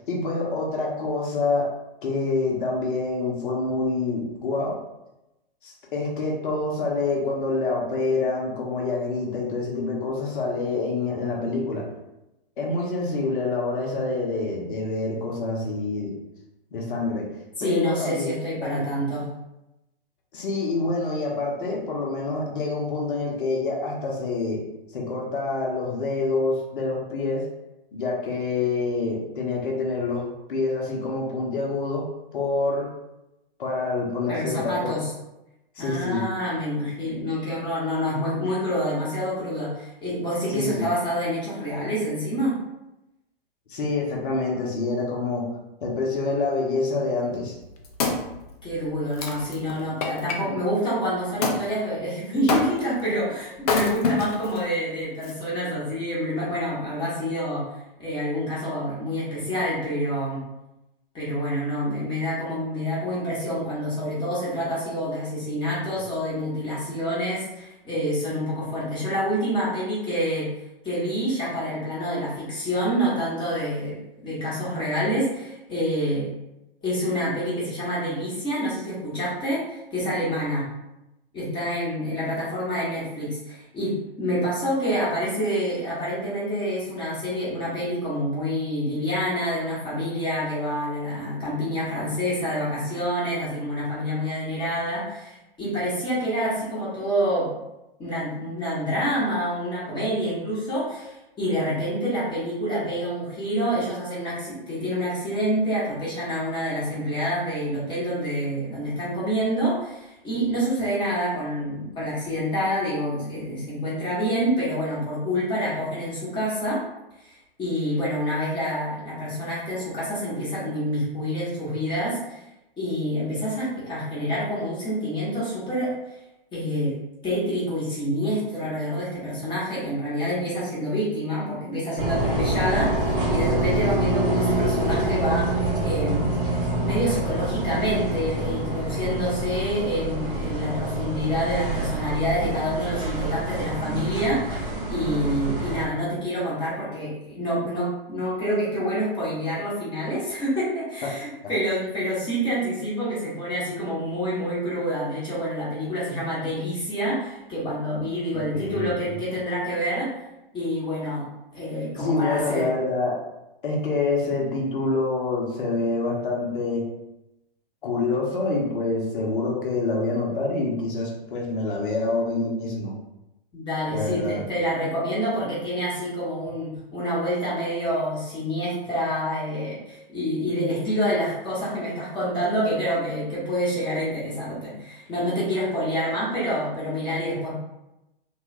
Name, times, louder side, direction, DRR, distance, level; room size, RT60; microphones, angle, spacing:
voice 1, 0.0-1.7 2.0-4.8 5.6-11.9 12.6-16.1 16.7-17.3 17.6-18.3 18.6-18.8 20.3-24.6 24.9-27.5 27.9-32.1 32.3-32.9 33.6-35.0 35.8-36.3 40.5-40.9 43.7-45.5 45.8-47.6 151.0-151.1 158.3-159.2 161.9-163.2 163.6-166.9 167.8-173.0 173.9-174.4, left 3 dB, 60° left, -2 dB, 0.9 m, -26 dB
voice 2, 17.6-19.3 34.3-35.1 35.8-42.5 48.6-60.4 61.1-70.5 70.8-76.3 76.8-80.6 81.3-97.5 98.0-116.8 117.2-122.4 122.8-125.9 126.5-126.9 127.2-136.3 136.8-160.1 160.5-161.2 161.5-162.7 173.5-187.5, equal, 15° left, -8 dB, 1.1 m, -27 dB
Wood, 47.4-50.4 51.4-51.6 52.5-53.0 53.6-54.6 55.2-55.3, left 4 dB, 40° left, 0.5 m, -27 dB
sound 1, 132.0-145.8, right 1 dB, 15° right, 0.7 m, -26 dB
3.2 x 2.3 x 3.1 m, 0.92 s
figure-of-eight pair, 120°, 30 cm